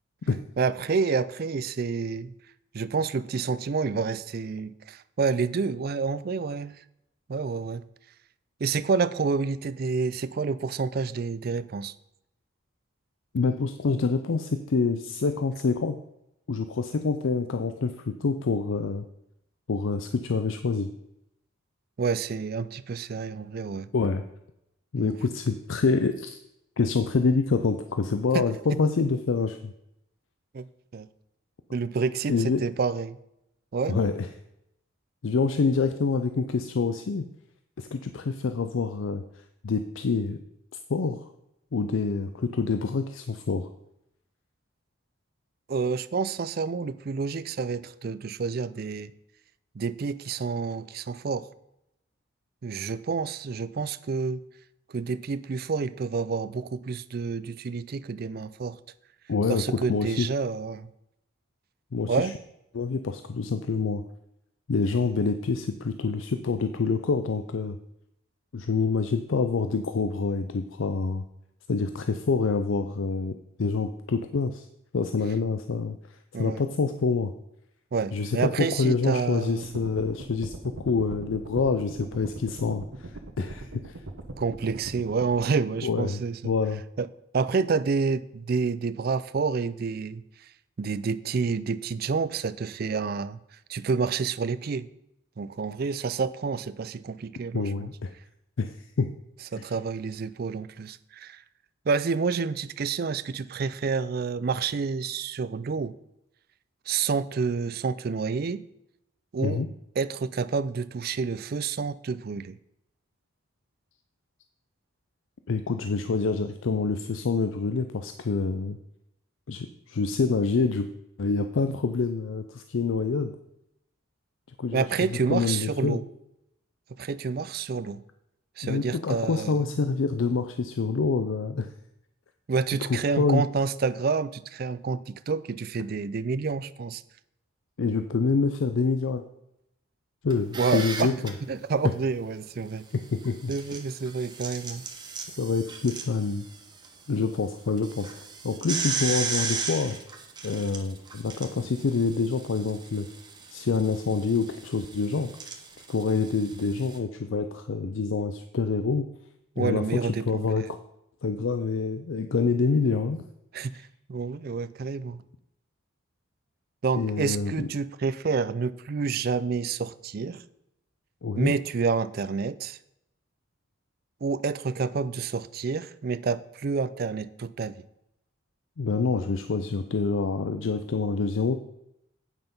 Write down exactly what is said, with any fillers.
Mais après, après, c'est, je pense le petit sentiment, il va rester. Ouais, les deux. Ouais, en vrai, ouais. Ouais, ouais, ouais. Et c'est quoi la probabilité des, c'est quoi le pourcentage des, des réponses? Ben, pour ce pourcentage de réponse, c'était cinquante cinquante, ou je crois cinquante et un quarante-neuf plutôt pour, euh, pour euh, ce que tu avais choisi. Ouais, c'est un petit peu sérieux, en vrai, ouais. Ouais. Mais écoute, c'est très question très délicate en tout cas. C'est pas, c'est pas facile de faire un choix. Le Brexit, Et je c'était vais, pareil. Ouais. ouais. Je vais enchaîner directement avec une question aussi. Est-ce que tu préfères avoir euh, des pieds forts ou des, plutôt des bras qui sont forts? Euh, je pense sincèrement le plus logique, ça va être de, de choisir des, des pieds qui sont, qui sont forts. Je pense, je pense que, que des pieds plus forts, ils peuvent avoir beaucoup plus de, d'utilité que des mains fortes. Ouais, Parce que écoute, moi aussi. déjà, euh, Moi aussi, je suis ouais, de ton avis parce que tout simplement, les jambes et les pieds, c'est plutôt le support de tout le corps. Donc, euh, je m'imagine pas avoir des gros bras et des bras, c'est-à-dire très forts et avoir euh, des jambes toutes minces. Ça, ça n'a rien à, ça, ça n'a pas de ouais, sens pour moi. ouais. Je sais Mais pas après, pourquoi les si gens t'as choisissent, euh, choisissent beaucoup euh, les bras. Je sais pas, est-ce qu'ils sont... complexé, ouais, en vrai, ouais, je pense Ouais, que c'est ça. voilà. Euh, Après, t'as des, des, des bras forts et des, des, des petits, des petites jambes, ça te fait un, tu peux marcher sur les pieds. Donc, en vrai, ça s'apprend, c'est pas si compliqué, moi, je Ouais. pense. Ça travaille les épaules en plus. Vas-y, moi j'ai une petite question. Est-ce que tu préfères euh, marcher sur l'eau sans te, sans te noyer ou Mhm. être capable de toucher le feu sans te brûler? Écoute, je vais choisir directement le feu sans me brûler parce que je, je sais nager, du coup, il n'y a pas de problème, euh, tout ce qui est noyade. Du coup, je Mais vais après, choisir tu quand marches même le sur feu. l'eau. Après, tu marches sur l'eau. Ça veut Mais dire écoute, que à quoi ça va t'as... servir de marcher sur l'eau? Ben, Ouais, je tu te trouve crées un pas. compte Instagram, tu te crées un compte TikTok et tu fais des, des millions, je pense. Et je peux même me faire des millions. Euh, Ouais, si je veux pas. en vrai, ouais, c'est vrai. C'est vrai, c'est vrai, carrément. Ça va être le fun, je pense. Enfin, je pense. En plus, il pourra avoir des fois euh, la capacité des, des gens, par exemple, s'il y a un incendie ou quelque chose du genre, tu pourrais aider des gens et tu vas être, euh, disons, un super-héros. Et à Ouais, le la fois, meilleur tu des peux avoir poupées. un grave et, et gagner des millions, hein. Ouais, ouais, carrément. Et Donc, est-ce que euh, tu préfères ne plus jamais sortir, oui. mais tu as Internet, ou être capable de sortir, mais t'as plus Internet toute ta vie? Ben non, je vais choisir déjà directement la deuxième.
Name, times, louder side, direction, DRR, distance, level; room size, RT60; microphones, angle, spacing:
voice 1, 0.6-2.3 2.7-6.7 7.3-7.8 8.6-11.9 22.0-23.9 25.0-25.2 28.3-28.4 30.5-30.7 30.9-31.1 31.7-33.2 33.7-34.0 45.7-49.1 49.8-51.5 52.6-54.4 54.9-58.8 59.5-60.9 62.1-62.3 76.3-76.6 77.9-79.7 84.4-86.5 87.0-87.1 87.3-90.2 90.8-93.4 93.7-94.9 95.4-97.9 99.5-101.4 101.9-106.0 106.9-108.6 109.3-109.6 110.0-112.6 124.7-126.0 127.0-128.0 128.6-129.6 132.5-137.0 140.5-141.1 141.5-142.9 143.5-144.8 159.6-160.7 163.5-163.8 164.1-165.2 166.8-170.4 171.4-172.8 174.2-177.8, right 5 dB, 45° right, 15 dB, 0.4 m, -28 dB
voice 2, 13.3-16.0 16.5-19.0 19.7-20.9 23.9-24.2 24.9-26.4 26.8-29.7 32.3-32.6 33.9-34.3 35.2-37.2 37.8-39.2 39.6-40.4 40.9-41.3 41.7-43.7 59.3-59.6 59.9-60.3 61.9-62.3 62.7-64.0 64.7-67.8 68.5-71.2 71.7-74.7 74.9-76.0 76.4-77.3 78.1-80.5 80.8-84.0 85.8-86.8 97.5-98.1 98.6-99.1 99.6-99.7 109.4-109.7 115.5-118.8 119.5-120.9 121.2-123.3 124.6-126.0 128.6-131.7 132.8-133.4 137.8-139.2 140.2-141.3 143.1-143.5 145.4-146.5 147.1-150.0 150.4-153.1 153.5-155.3 155.9-159.1 159.6-159.8 160.3-160.6 161.2-163.2 167.0-167.7 171.2-171.5 178.8-181.6, left 4 dB, 70° left, 8 dB, 0.5 m, -26 dB
sound 1, 79.6-85.4, right 2 dB, 80° right, 1.0 m, -40 dB
sound 2, 140.3-141.3 143.2-146.9 147.2-147.3 147.8-157.0, right 5 dB, 20° right, 1.0 m, -35 dB
9.0 x 5.8 x 5.3 m, 0.82 s
head